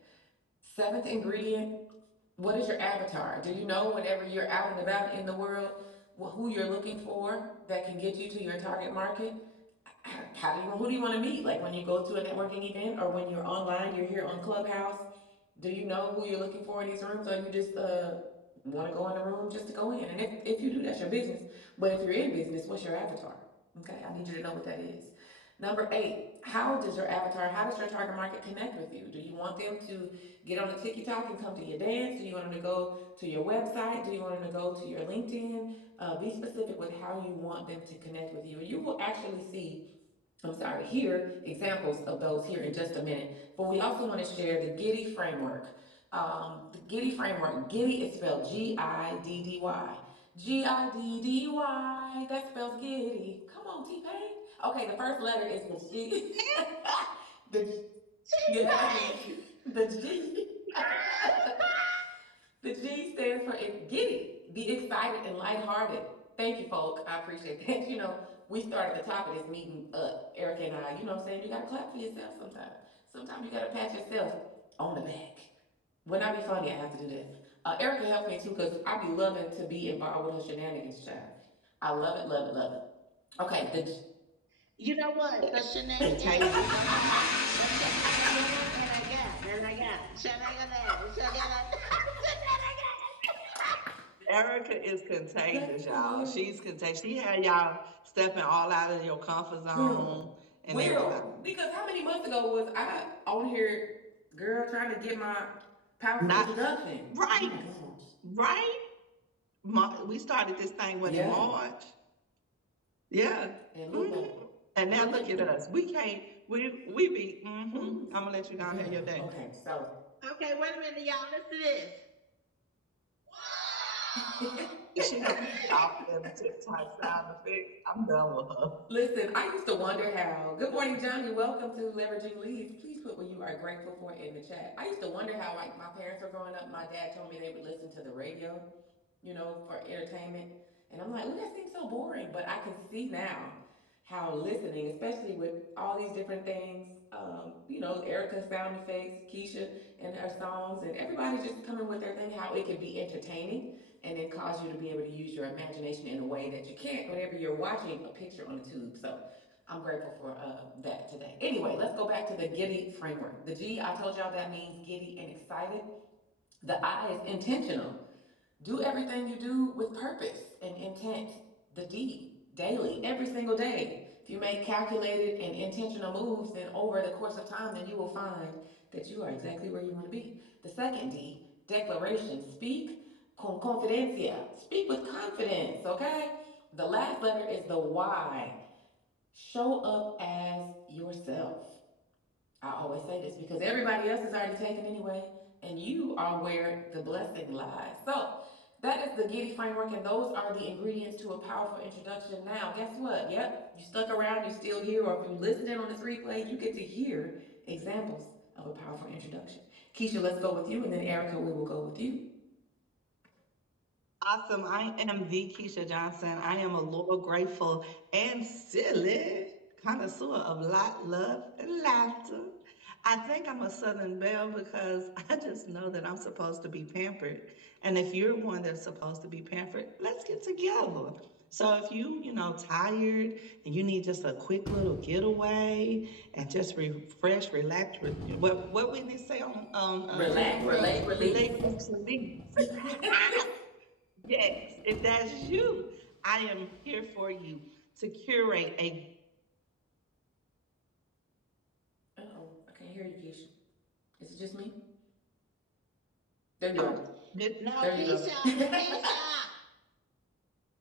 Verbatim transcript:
Seventh ingredient, what is your avatar? Do you know whenever you're out and about in the world, who you're looking for that can get you to your target market? How do you, who do you want to meet? Like when you go to a networking event or when you're online, you're here on Clubhouse, do you know who you're looking for in these rooms, or you just uh, want to go in the room just to go in? And if, if you do, that's your business. But if you're in business, what's your avatar? Okay, I need you to know what that is. Number eight, how does your avatar, how does your target market connect with you? Do you want them to get on the TikTok and come to your dance? Do you want them to go to your website? Do you want them to go to your LinkedIn? Uh, be specific with how you want them to connect with you. And you will actually see, I'm sorry, hear examples of those here in just a minute. But we also want to share the Giddy framework. Um, the Giddy framework, Giddy is spelled G I D D Y. G I D D Y, that spells Giddy. Come on, T-Pain. Okay, the first letter is the G. the, yeah, the G. The G stands for giddy, be excited and lighthearted. Thank you, folk. I appreciate that. You know, we started the top of this meeting, uh, Erica and I, you know what I'm saying? You gotta clap for yourself sometimes. Sometimes you gotta pat yourself on the back. When I be funny, I have to do that. Uh, Erica helped me too, because I be loving to be involved with her shenanigans, child. I love it, love it, love it. Okay, the you know what? The shenanigans. And I got, Erica is contagious, y'all. She's contagious. She had y'all stepping all out of your comfort zone. And well, because how many months ago was I on here, girl, trying to get my powerful Not, introduction? Right, oh right. My, we started this thing with yeah. in March. Yeah. And look, mm-hmm. and now look at us. We can't. We we be. Mm-hmm. I'm gonna let you go and have your day. Okay. So. Okay. Wait a minute, y'all. Listen to this. She off them TikTok sound effects. I'm done with her. Listen, I used to wonder how. Good morning, Johnny. Welcome to Leveraging Leads. Please put what you are grateful for in the chat. I used to wonder how, like, my parents were growing up. My dad told me they would listen to the radio, you know, for entertainment, and I'm like, oh, that seems so boring. But I can see now how listening, especially with all these different things, um, you know, Erica's sound effects, Keisha and her songs, and everybody just coming with their thing, how it can be entertaining. And then cause you to be able to use your imagination in a way that you can't whenever you're watching a picture on a tube. So I'm grateful for uh, that today. Anyway, let's go back to the Giddy framework. The G, I told y'all that means giddy and excited. The I is intentional. Do everything you do with purpose and intent. The D, daily, every single day. If you make calculated and intentional moves, then over the course of time, then you will find that you are exactly where you want to be. The second D, declaration. Speak con confidencia. Speak with confidence, okay? The last letter is the Y. Show up as yourself. I always say this because everybody else is already taken anyway, and you are where the blessing lies. So that is the Giddy framework, and those are the ingredients to a powerful introduction. Now, guess what? Yep, you stuck around, you're still here, or if you're listening on this replay, you get to hear examples of a powerful introduction. Keisha, let's go with you, and then Erica, we will go with you. Awesome. I am the Keisha Johnson. I am a loyal, grateful, and silly connoisseur of light, love, and laughter. I think I'm a Southern belle because I just know that I'm supposed to be pampered. And if you're one that's supposed to be pampered, let's get together. So if you, you know, tired and you need just a quick little getaway and just refresh, relax, re- what what we need to say on um relax, relax, relax, release. Yes, if that's you, I am here for you to curate a. Uh oh, I can't hear you, Keisha. Is it just me? There you go. No, there you Keisha, go. Keisha.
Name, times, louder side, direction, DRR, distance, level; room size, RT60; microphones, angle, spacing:
voice 1, 0.7-1.7 2.4-5.8 6.2-9.3 10.0-15.0 15.6-18.2 18.6-23.4 23.7-32.9 33.2-39.8 40.4-45.6 46.1-50.0 50.3-57.8 58.5-59.1 59.6-60.5 60.7-61.3 62.6-66.1 66.4-68.2 68.5-72.7 73.1-74.3 74.8-75.5 76.1-77.3 77.6-81.3 81.8-82.8 83.3-84.0 86.0-86.1 86.4-87.2 88.2-88.3 90.4-90.5 90.8-91.0 91.3-91.5 95.5-96.5 99.7-100.2 100.7-103.8 104.3-105.5 106.0-107.1 107.4-107.9 111.1-111.4 113.7-114.3 115.0-115.4 117.7-118.1 118.6-119.9 124.1-124.7 125.0-125.6 127.0-127.1 128.9-138.6 139.2-140.4 140.9-143.5 144.1-146.9 147.1-153.6 154.0-159.2 159.7-165.8 166.6-167.9 168.6-171.2 171.7-172.2 172.5-174.0 174.3-178.5 178.9-180.3 180.6-181.4 181.7-182.8 183.4-184.5 184.7-186.3 186.7-188.5 189.3-191.6 192.6-195.3 195.6-198.3 198.8-207.3 207.7-208.2 208.6-212.2 240.1-241.4 242.6-243.4 252.2-252.5 252.8-253.4 254.2-254.7 256.6-256.9 257.8-259.2, left 1 dB, 10° left, -4 dB, 7.5 m, -34 dB
voice 2, 58.3-59.7 60.7-62.1 84.8-93.8 120.2-122.0 123.3-124.8 125.3-125.9 257.6-259.5, right 3 dB, 55° right, 2 dB, 1.2 m, -33 dB
sound 1, 85.7-92.7, left 3 dB, 90° left, 4.1 m, -35 dB
voice 3, 86.0-86.6 94.3-97.8 98.2-100.3 100.6-101.3 106.2-106.5 107.1-107.6 108.2-108.8 109.6-111.9 113.1-113.6 113.9-114.5 114.7-116.2 116.5-119.3 125.0-125.3 125.7-128.7 214.2-219.5 219.8-222.5 222.8-231.1 231.5-240.9 241.2-243.4 244.2-244.5 244.8-245.9 246.2-247.6 248.0-249.0 256.8-256.9 257.3-257.5, right 3 dB, 85° right, 6 dB, 1.1 m, -31 dB
Fireworks, 234.7-236.3 237.1-237.2 237.9-243.2 244.2-246.0 246.6-247.1, equal, 25° left, 5.2 m, -43 dB
27.0 x 21.0 x 2.3 m, 0.92 s
head